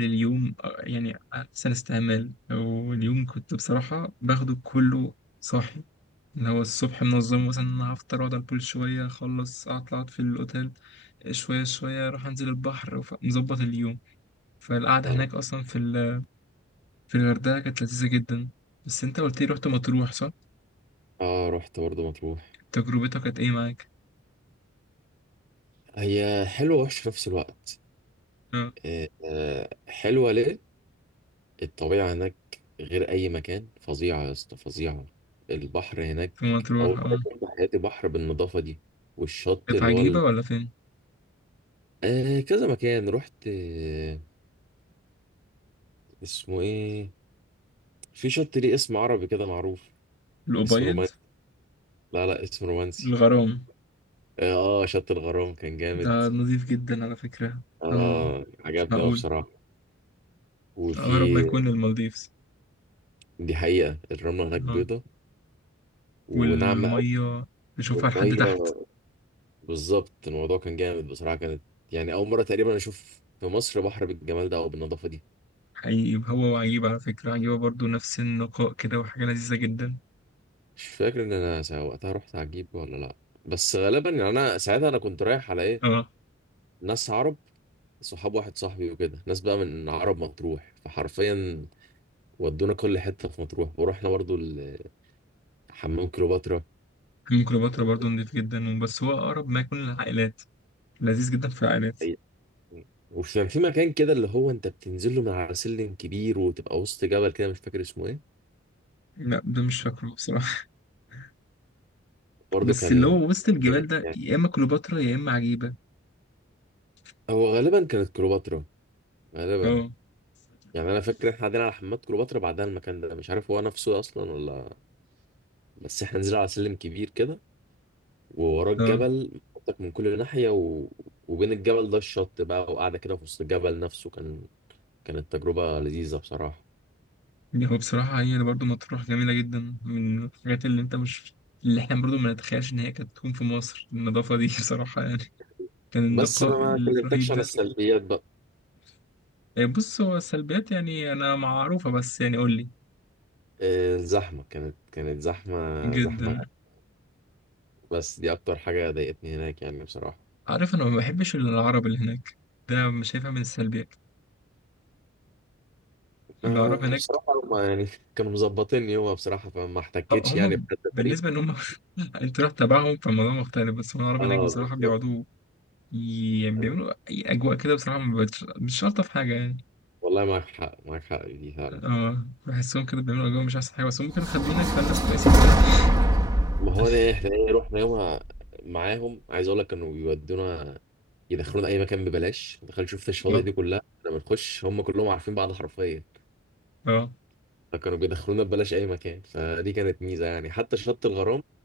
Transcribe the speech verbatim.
اليوم آه، يعني أحسن استعمال، أو اليوم كنت بصراحة باخده كله صاحي. اللي هو الصبح منظم، مثلا أنا هفطر أقعد على البول شوية، أخلص أطلع أقعد في الأوتيل شوية شوية، أروح أنزل البحر، ف- مظبط اليوم. فالقعدة هناك أصلا في ال... في الغردقة كانت لذيذة جدا. بس أنت قلت لي رحت مطروح صح؟ اه، رحت برضه مطروح. تجربتها كانت إيه معاك؟ هي حلوة وحشة في نفس الوقت. اه. آه، آه، حلوة ليه؟ الطبيعة هناك غير أي مكان، فظيعة يا اسطى، فظيعة. البحر هناك في مطروح أول مرة اه. أشوف في حياتي بحر بالنظافة دي. والشط كانت اللي هو عجيبة ال... ولا فين؟ آه كذا مكان رحت. آه اسمه إيه؟ في شط ليه اسم عربي كده معروف. اسم الأبيض. رومانسي. لا لا، اسم رومانسي. الغرام. اه، آه، شط الغرام كان جامد. ده نظيف جدا على فكرة. اه. اه، مش عجبني أوي معقول. بصراحة. أقرب ما وفي يكون للمالديفز. دي حقيقة الرملة هناك اه. بيضة وناعمة أوي. والمية نشوفها لحد والمية تحت. بالظبط، الموضوع كان جامد بصراحة. كانت يعني أول مرة تقريبا أشوف في مصر بحر بالجمال ده أو بالنظافة دي. حقيقي هو وعجيبة على فكرة، عجيبة برضو نفس النقاء كده، وحاجة لذيذة جدا. مش فاكر إن أنا سا- وقتها رحت عجيب ولا لأ. بس غالبا يعني أنا ساعتها أنا كنت رايح على إيه، اه. ناس عرب، صحاب واحد صاحبي وكده، ناس بقى من عرب مطروح، فحرفيا ودونا كل حتة في مطروح. ورحنا برضو ال- حمام كليوباترا. حمام كليوباترا برضو نضيف جدا، بس هو أقرب ما يكون للعائلات. لذيذ جدا في العائلات. وكان في مكان كده اللي هو انت بتنزل له من على سلم كبير وتبقى وسط جبل كده، مش فاكر اسمه ايه. لا ده مش فاكره بصراحة. برضه بس اللي كان هو وسط جامد الجبال ده يعني. يا إما كليوباترا يا إما عجيبة. هو غالبا كانت كليوباترا، غالبا. اه. يعني انا فاكر احنا قاعدين على حمامات كليوباترا بعدها المكان ده، مش عارف هو نفسه اصلا ولا. بس احنا نزلنا على سلم كبير كده، ووراك اه. جبل محطك من كل ناحية و... وبين الجبل ده الشط بقى، وقاعدة كده في وسط الجبل نفسه. كان كانت تجربة لذيذة بصراحة. يعني هو بصراحة هي اللي برضه مطروح جميلة جدا، من الحاجات اللي انت مش اللي احنا برضه ما نتخيلش ان هي كانت تكون في مصر، النظافة دي بصراحة يعني. كان بس النقاء ما كلمتكش الرهيب عن ده. السلبيات بقى. إيه، بص هو السلبيات يعني انا معروفة، بس يعني قول لي. آه، الزحمة كانت كانت زحمة زحمة. جدا. بس دي أكتر حاجة ضايقتني هناك يعني بصراحة. عارف انا ما بحبش العرب اللي هناك، ده مش شايفها من السلبيات. العرب آه، هناك. بصراحة هما يعني كانوا مظبطيني هما بصراحة، فما اه احتكتش يعني هم بحد غريب. بالنسبة ان هم انت رحت تبعهم فالموضوع مختلف، بس هم العرب هناك اه بصراحة بالظبط. بيقعدوا ي- بيعملوا اي اجواء كده بصراحة، ما بتش- مش شرط في حاجة يعني. والله معاك حق، معاك حق في دي فعلا. اه بحسهم كده بيعملوا اجواء مش احسن حاجه، بس هم كانوا خادمينك فالناس كويسين برضه. ما هو أنا إحنا إيه رحنا يومها معاهم، عايز أقول لك كانوا بيودونا يدخلونا أي مكان ببلاش. تخيل شفت الشواطئ اه. دي كلها لما نخش هم كلهم عارفين بعض حرفيا. اه. فكانوا بيدخلونا ببلاش أي مكان، فدي كانت ميزة يعني. حتى شط الغرام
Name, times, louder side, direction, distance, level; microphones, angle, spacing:
voice 1, 0.0-5.1 5.4-5.8 6.3-10.7 11.2-14.0 14.6-16.3 17.1-18.5 18.8-20.3 22.7-23.8 28.5-28.7 36.4-37.3 39.8-40.7 50.5-51.0 53.0-53.7 55.9-57.6 57.9-58.3 58.9-59.3 60.9-62.3 64.5-64.9 66.3-67.5 67.8-68.5 75.8-80.0 85.8-86.1 97.3-100.3 101.0-102.0 109.2-110.6 111.1-111.3 112.6-115.8 119.6-119.9 128.8-129.1 137.5-141.2 141.6-145.3 145.9-147.5 149.6-152.7 155.8-156.5 160.5-162.2 162.7-163.9 166.4-167.0 170.1-170.7 170.9-175.2 175.9-179.6 181.7-185.9 186.8-187.0 193.3-193.5 196.8-197.2, left 2 dB, 60° left, 2.7 m, -26 dB
voice 2, 21.2-22.5 25.9-27.7 28.8-30.6 31.6-32.3 32.8-35.1 35.5-36.3 36.8-37.0 37.2-38.8 39.2-40.2 42.0-44.2 46.2-47.1 48.2-49.8 50.6-51.1 52.1-53.1 54.4-56.1 57.8-59.4 60.8-61.6 63.4-65.0 66.3-67.0 67.9-68.8 69.7-71.6 71.9-73.0 73.4-75.2 80.8-83.1 83.4-85.8 86.8-87.4 88.0-91.7 92.4-94.8 95.7-96.6 97.8-97.9 102.0-102.2 102.7-102.8 103.1-108.2 112.5-113.2 113.7-114.1 117.3-118.6 119.3-119.8 120.7-124.7 125.8-127.4 128.4-129.3 129.7-130.9 131.3-134.5 135.1-136.5 146.1-148.2 153.6-156.4 157.9-160.1 166.4-170.6 171.0-171.2 174.2-174.9 176.6-176.7 180.0-181.8 186.6-188.2 188.6-190.8 191.3-196.0 197.7-201.4, right 1 dB, 45° right, 4.0 m, -27 dB
sound 1, 184.1-188.4, right 1 dB, 20° right, 2.4 m, -21 dB
head